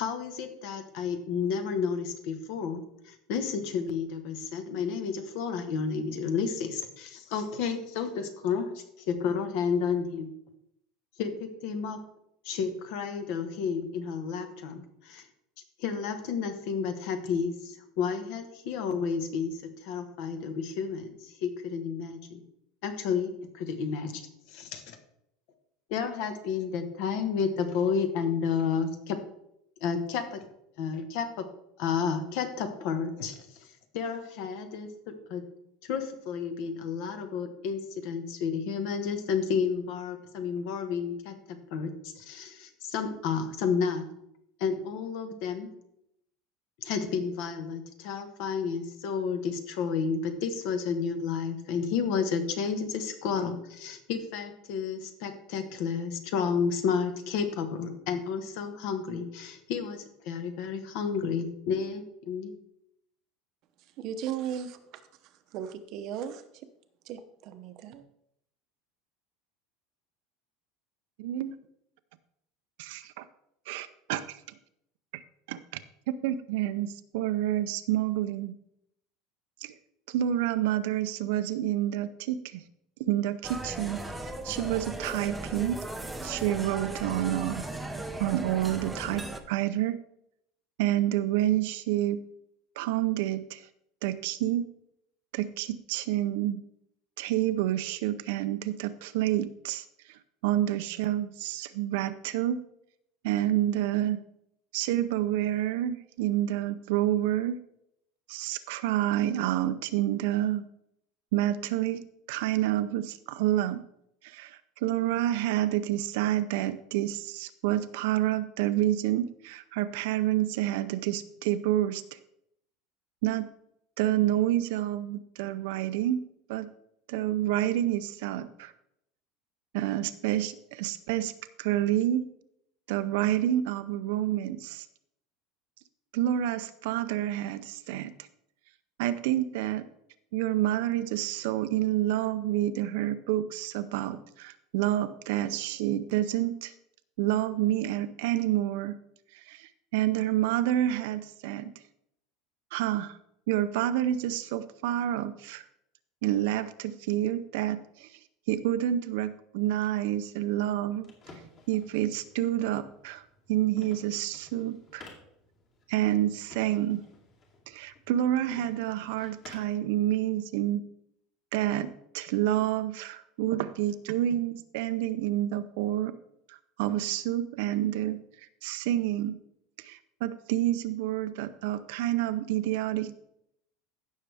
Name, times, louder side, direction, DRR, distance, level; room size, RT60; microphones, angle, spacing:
voice 1, 0.0-10.3 11.2-12.0 12.4-15.3 15.8-22.4 22.8-25.0 25.9-29.2 29.8-30.4 30.8-31.4 31.8-35.4 35.8-44.0 44.6-45.7 46.8-62.5, left 6 dB, 55° left, 7 dB, 1.4 m, -31 dB
voice 2, 64.0-66.7 67.0-68.0, right 8 dB, 45° right, 9 dB, 0.8 m, -37 dB
voice 3, 71.2-71.6 72.8-73.3 73.7-74.6 75.5-75.8 76.1-78.5 79.6-79.7 80.1-82.6 83.0-84.0 84.4-85.8 86.2-87.6 88.2-90.0 90.8-92.2 92.8-93.7 94.0-94.7 95.3-96.6 97.2-102.6 103.2-104.2 104.7-107.6 108.3-110.6 111.3-113.8 114.2-122.2 123.2-123.5 124.0-126.2 126.5-126.7 127.1-128.7 129.7-131.3 131.6-132.3 132.9-134.9 136.1-138.1 139.0-139.8 140.3-146.7 147.2-148.9 149.3-151.7 152.7-153.2 153.5-155.6 156.2-158.1 158.5-161.1 161.7-165.0 165.9-167.0 167.7-170.8 171.5-176.1 176.5-178.2 178.6-179.4 179.8-183.2, right 13 dB, 70° right, 11 dB, 0.6 m, -28 dB
sound 1, 83.4-89.4, right 1 dB, 5° right, 0.7 m, -37 dB
sound 2, 160.6-169.8, left 2 dB, 35° left, 2.4 m, -54 dB
15.5 x 6.5 x 3.5 m, 0.77 s
cardioid pair, 170°, 0 cm